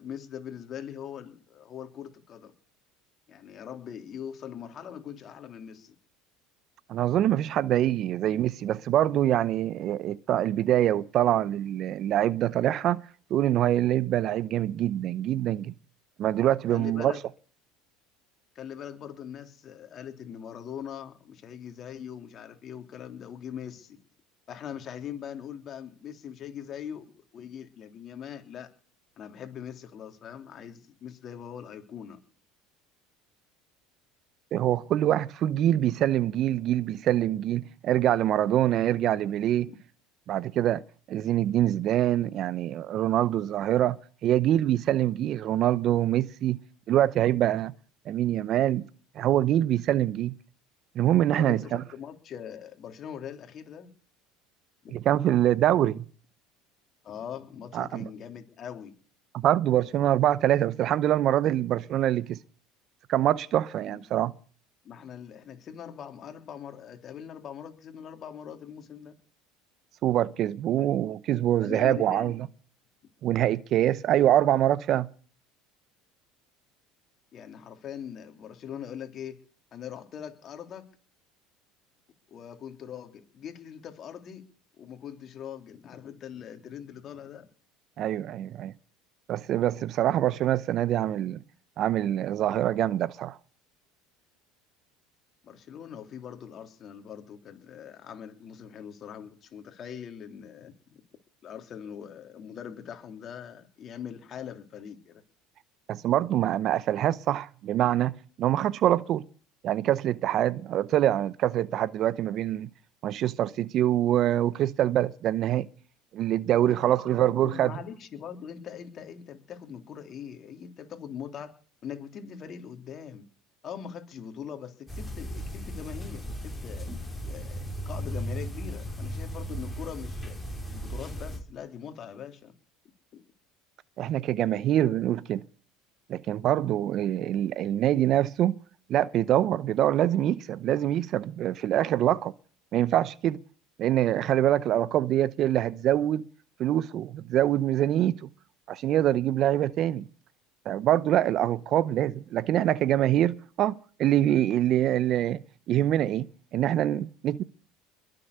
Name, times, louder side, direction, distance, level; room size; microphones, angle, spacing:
voice 1, 0.0-2.5 3.3-5.9 16.7-17.2 18.5-24.0 24.5-28.7 29.2-32.2 39.6-39.7 51.4-53.9 54.8-54.9 57.0-58.9 63.9-64.0 64.8-69.1 70.8-70.9 71.6-72.5 77.3-79.4 79.7-80.9 82.3-84.4 84.8-87.5 95.4-100.7 101.4-105.2 116.6-121.5 121.8-123.3 123.6-126.9 127.2-130.4 130.7-132.5 133.1-133.2, left 8 dB, 45° left, 3.4 m, -42 dB
voice 2, 6.9-13.0 13.3-15.7 16.2-17.1 34.5-39.7 40.3-40.8 41.1-46.6 46.9-47.7 48.1-48.8 49.2-50.3 51.0-51.8 54.9-56.1 57.7-58.1 59.3-62.4 63.1-64.3 70.0-72.5 73.2-75.1 88.0-88.7 89.3-91.4 91.8-93.4 105.9-109.3 109.6-112.7 113.0-115.7 116.1-117.8 134.0-135.4 136.1-138.6 138.9-142.3 142.7-143.4 143.8-146.2 146.6-148.2 148.7-150.1 150.7-156.3 156.5-157.4, right 12 dB, 50° right, 0.7 m, -25 dB
sound 1, 124.9-131.4, equal, 10° left, 6.7 m, -36 dB
22.0 x 7.7 x 6.8 m
supercardioid pair, 100°, 0 cm